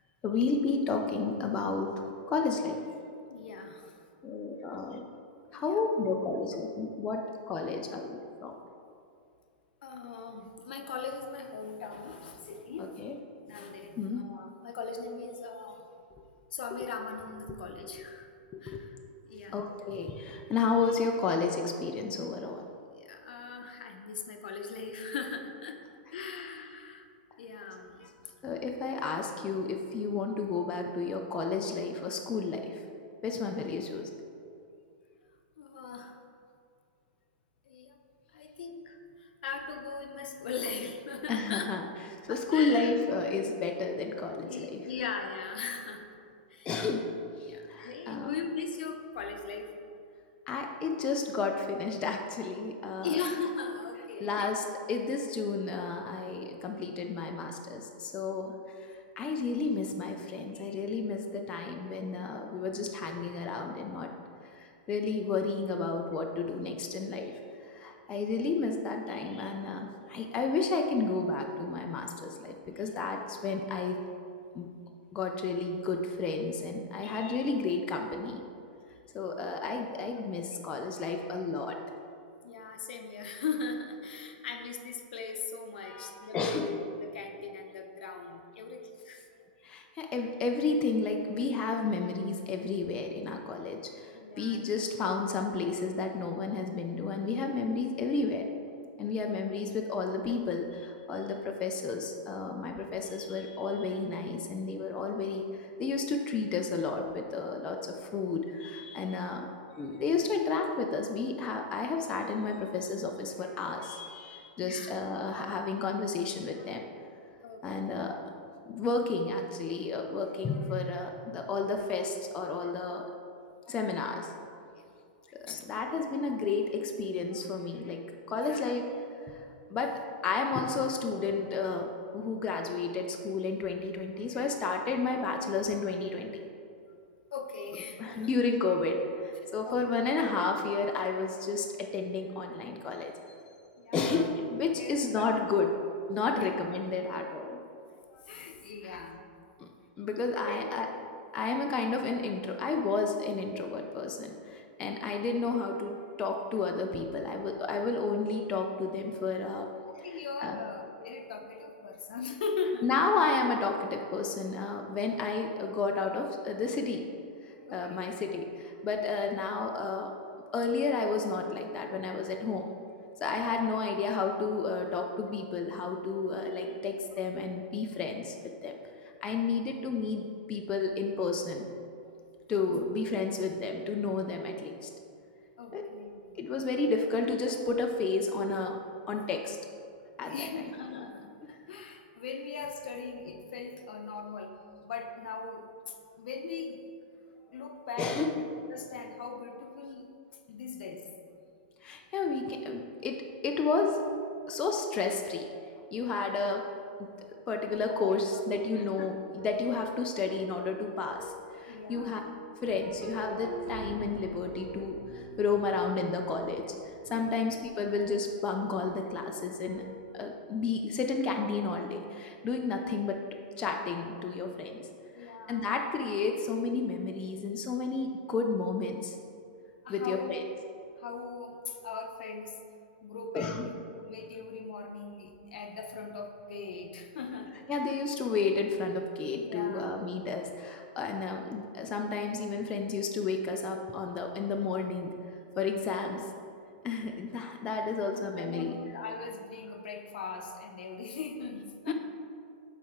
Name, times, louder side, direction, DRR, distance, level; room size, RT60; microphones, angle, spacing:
voice 1, 0.2-2.8 4.2-5.0 5.5-8.5 12.8-13.2 14.0-14.2 17.5-17.6 18.5-18.8 19.5-22.6 28.4-32.8 33.2-34.1 41.3-41.8 42.2-44.8 46.7-47.1 47.4-48.4 50.5-53.1 54.2-58.5 58.8-64.1 64.5-67.3 67.7-74.0 74.5-74.7 75.1-78.4 79.1-81.8 85.8-86.7 89.6-98.5 99.0-109.5 109.7-116.8 117.6-118.2 118.7-123.0 123.7-124.3 125.7-128.0 128.3-128.9 129.3-129.4 129.7-136.5 138.0-143.1 143.9-145.7 146.1-147.6 148.8-149.0 149.6-149.7 150.0-150.9 151.3-159.7 160.4-160.6 162.8-167.0 167.7-170.1 170.5-172.7 173.2-178.4 178.6-178.7 179.2-181.7 182.5-184.9 185.7-185.9 186.4-188.8 189.1-189.6 190.2-190.5 198.0-198.4 201.8-204.0 204.5-205.5 205.9-206.6 207.0-207.1 207.5-212.2 212.6-216.6 217.1-219.8 220.2-223.2 223.6-224.8 225.2-229.2 229.9-230.4 233.3-233.7 237.7-245.1 245.6-246.2 246.8-248.8 251.9-252.0, left 4 dB, 20° left, 3 dB, 0.4 m, -32 dB
voice 2, 3.3-4.0 5.5-5.7 9.8-13.0 13.5-15.8 16.5-18.3 18.6-19.0 19.2-19.7 22.9-25.8 26.1-27.1 27.4-28.1 35.6-36.2 37.7-38.0 38.3-41.7 42.3-42.9 43.3-43.4 44.4-46.0 46.5-46.7 47.4-49.7 53.0-54.5 72.7-73.1 80.2-80.6 82.4-89.3 94.1-95.0 99.1-99.4 108.5-108.7 114.6-114.9 117.4-118.0 124.7-124.8 125.5-126.0 128.3-128.7 135.7-135.8 137.3-138.3 139.6-140.1 143.8-144.3 144.7-145.4 146.2-146.5 148.2-149.2 150.4-150.7 159.9-163.1 167.6-168.1 176.4-176.8 182.7-182.9 185.6-186.4 190.3-194.5 194.8-196.8 197.5-200.1 200.5-201.1 207.7-209.1 211.6-212.3 217.3-217.5 225.1-225.7 229.8-230.4 231.0-232.6 233.0-237.5 239.3-240.0 248.1-251.9, left 5 dB, 75° left, 5 dB, 0.6 m, -39 dB
sound 1, 207.2-220.3, right 1 dB, 75° right, 1.0 m, -46 dB
7.3 x 4.2 x 3.7 m, 2.4 s
supercardioid pair, 150°, 5 cm